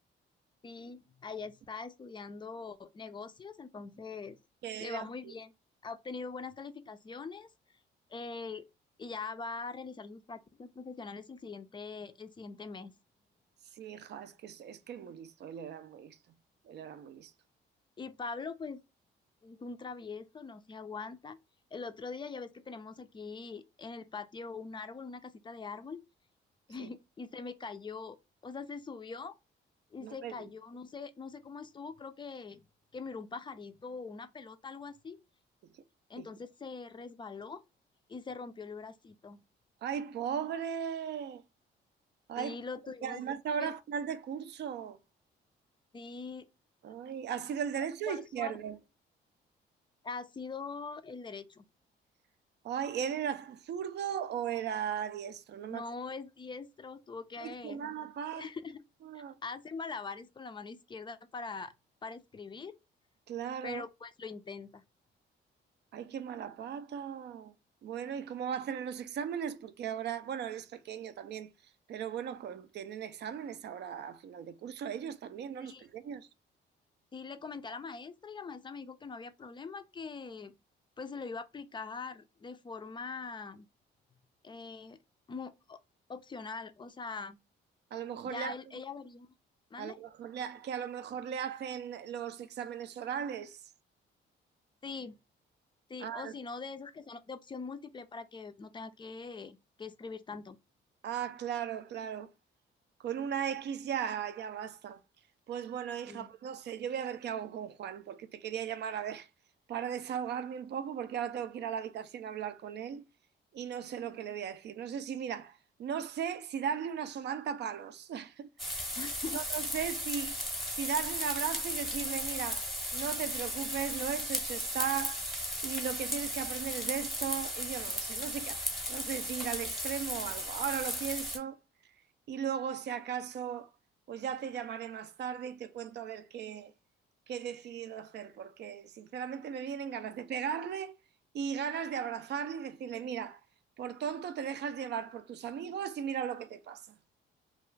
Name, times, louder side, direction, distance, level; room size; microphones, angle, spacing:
voice 1, 0.6-4.4 4.8-5.5 5.8-7.5 8.1-8.7 9.0-13.0 18.0-18.8 19.4-21.4 21.7-26.0 26.7-28.2 28.4-29.3 29.9-32.7 32.9-35.2 36.1-37.6 38.1-39.4 42.4-43.2 43.6-43.7 45.9-46.5 48.1-48.5 50.0-51.7 55.7-57.8 58.4-58.8 59.1-61.7 62.0-62.7 63.6-64.8 75.6-75.9 77.1-80.6 81.0-83.7 84.4-85.0 85.3-85.8 86.1-87.4 88.2-89.3 89.7-90.0 94.8-95.2 95.9-100.6 106.1-106.3 119.0-119.4, left 4 dB, 25° left, 0.3 m, -43 dB
voice 2, 4.6-5.3 13.8-16.2 16.6-17.3 26.8-26.9 30.0-30.5 36.2-36.3 39.8-41.4 42.3-42.6 43.0-45.0 46.8-48.8 52.6-55.9 57.4-58.5 59.0-59.4 63.3-63.8 65.9-67.5 67.8-71.5 71.9-76.3 87.9-88.6 89.8-93.6 96.0-96.3 101.0-102.3 103.0-105.0 105.5-109.3 109.7-113.0 113.5-118.5 119.3-120.4 120.7-128.6 128.9-131.6 132.3-133.7 134.1-136.7 137.3-141.0 141.3-143.4 143.8-146.9, right 8 dB, 60° right, 0.4 m, -37 dB
sound 1, 118.6-131.4, equal, ahead, 0.8 m, -36 dB
2.3 x 2.3 x 3.2 m
cardioid pair, 90°, 20 cm